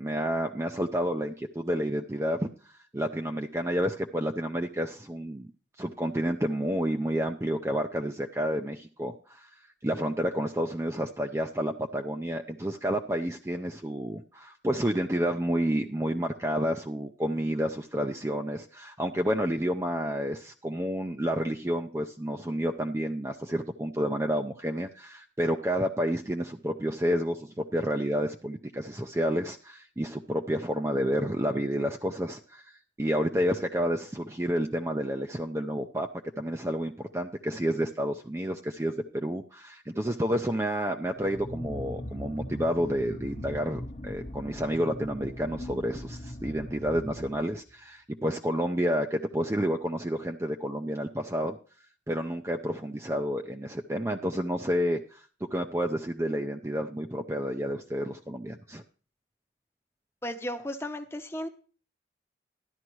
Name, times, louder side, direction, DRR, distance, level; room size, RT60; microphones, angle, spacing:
voice 1, 0.0-5.5 5.8-9.5 9.8-36.1 36.4-51.6 52.1-55.2 55.5-58.8, equal, 15° right, 5 dB, 0.5 m, -30 dB
sound 1, 41.2-47.7, left 1 dB, 40° left, 0.9 m, -40 dB
voice 2, 60.2-61.5, left 1 dB, 15° left, 6 dB, 0.8 m, -35 dB
13.0 x 11.0 x 3.1 m, 0.40 s
head